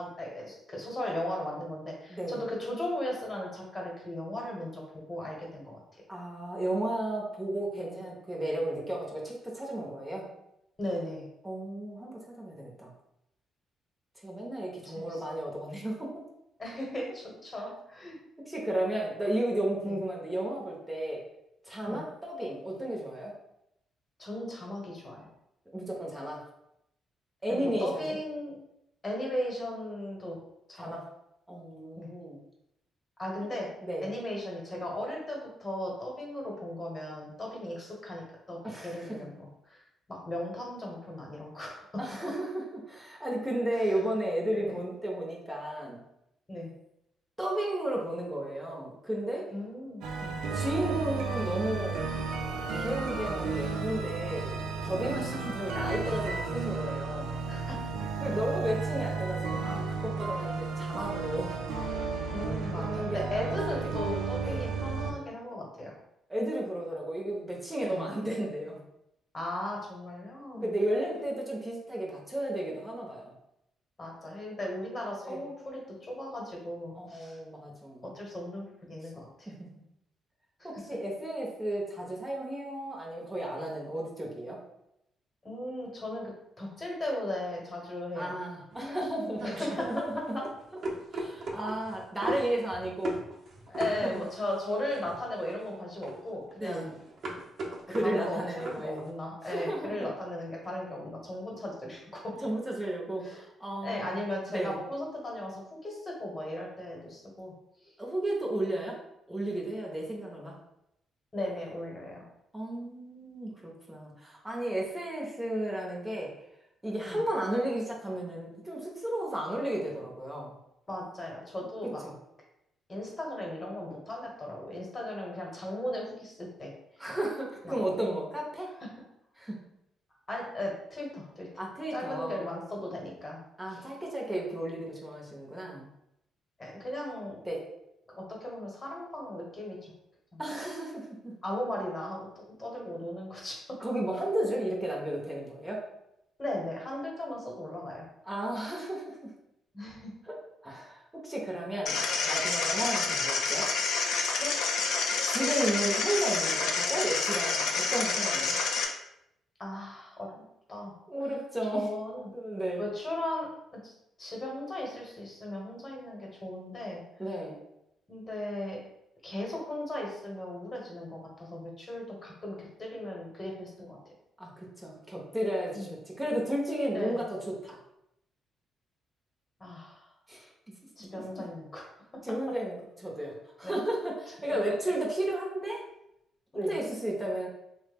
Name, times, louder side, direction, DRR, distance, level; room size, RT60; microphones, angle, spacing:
voice 1, 0.0-5.8 10.8-11.3 14.8-15.2 16.6-18.2 19.8-20.0 21.8-22.0 24.2-25.3 27.5-28.6 29.0-30.4 30.7-31.0 32.0-32.1 33.2-33.7 34.0-39.8 40.1-41.9 43.7-43.9 44.6-44.8 46.5-46.7 49.5-50.4 55.1-55.3 57.5-57.9 62.3-66.0 67.8-68.1 69.3-70.7 74.0-77.4 78.0-79.5 85.4-88.3 89.4-89.9 92.2-92.4 93.7-96.9 98.0-102.3 103.2-103.4 103.8-107.5 107.8-107.9 111.3-112.2 117.0-117.2 120.9-122.0 122.9-126.7 127.6-128.2 128.8-128.9 130.3-131.5 131.9-133.4 133.7-133.9 136.6-137.4 138.2-139.9 140.3-140.4 141.4-142.2 142.6-143.6 146.4-148.0 149.7-150.1 154.4-154.5 159.6-160.4 160.7-160.9 161.7-162.3 162.8-163.9 164.2-167.0 168.1-168.8 169.2-174.0 175.7-175.9 176.9-177.2 179.6-180.1 181.0-181.8 183.6-183.7 186.5-186.7, left 1 dB, 25° left, -2 dB, 1.1 m, -37 dB
voice 2, 6.1-10.3 11.4-12.9 14.2-16.1 18.5-21.3 21.6-23.3 25.7-26.4 27.4-28.2 30.8-31.1 31.5-32.4 33.8-34.1 38.6-39.2 42.0-46.0 47.4-49.5 50.5-52.0 52.5-57.3 58.2-61.6 62.8-63.6 64.4-64.6 66.3-68.8 70.5-73.3 75.2-75.4 76.9-78.1 80.6-84.6 88.1-90.0 90.3-90.4 91.1-93.2 94.0-94.1 96.6-96.9 97.9-99.0 99.4-100.1 102.4-104.2 104.5-104.8 108.0-109.0 109.3-110.6 112.5-116.3 116.8-120.6 122.0-122.1 127.0-128.7 129.4-129.6 131.6-132.5 133.6-135.9 137.4-137.7 140.4-141.3 143.8-145.8 148.3-149.3 150.3-150.4 150.6-153.7 155.2-158.6 161.1-161.9 162.3-162.9 167.2-167.6 174.4-177.8 180.3-180.5 181.1-181.4 182.2-185.9 186.5-187.5, right 1 dB, 10° right, -3 dB, 0.8 m, -33 dB
sound 1, 50.0-65.1, right 4 dB, 90° right, 0.4 m, -33 dB
sound 2, 88.7-99.1, right 2 dB, 55° right, 0.7 m, -39 dB
sound 3, 151.9-158.9, left 4 dB, 80° left, 0.4 m, -28 dB
3.1 x 2.1 x 3.4 m, 0.82 s
cardioid pair, 90°, 0 cm